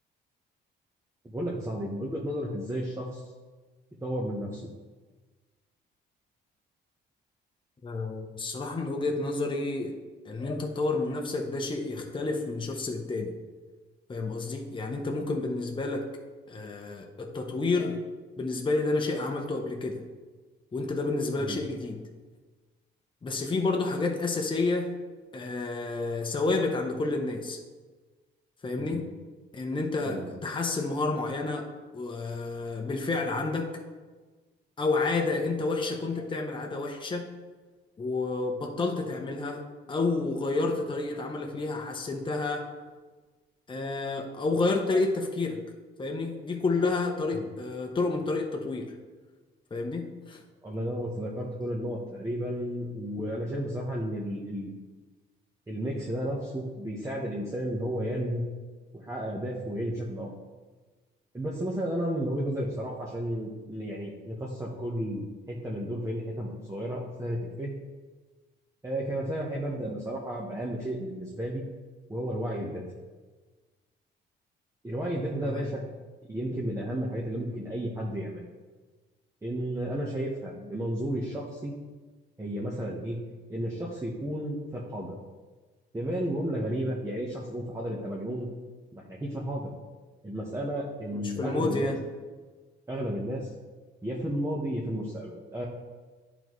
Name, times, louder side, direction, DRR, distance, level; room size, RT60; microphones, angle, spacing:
voice 1, 1.2-3.2 4.0-4.7 21.4-21.6 28.8-29.0 30.0-30.3 47.3-47.5 50.6-54.7 55.7-58.4 58.9-60.3 61.3-67.7 68.8-71.6 72.1-72.8 74.8-75.8 76.3-78.4 79.4-81.7 82.4-83.2 83.5-85.2 85.9-88.5 88.9-89.7 90.2-91.8 92.9-93.5 94.0-95.7, equal, 15° right, -4 dB, 1.1 m, -33 dB
voice 2, 7.8-9.9 10.2-13.4 14.1-16.1 16.5-18.0 18.4-20.1 20.7-22.0 23.2-24.9 25.3-27.6 28.6-29.1 29.5-31.7 31.9-33.7 34.8-37.2 38.0-39.6 39.9-42.7 43.7-45.6 46.0-48.9 49.7-50.4 75.2-75.7 91.1-92.0, left 3 dB, 25° left, 2 dB, 0.9 m, -30 dB
10.5 x 4.0 x 3.1 m, 1.3 s
cardioid pair, 90°, 20 cm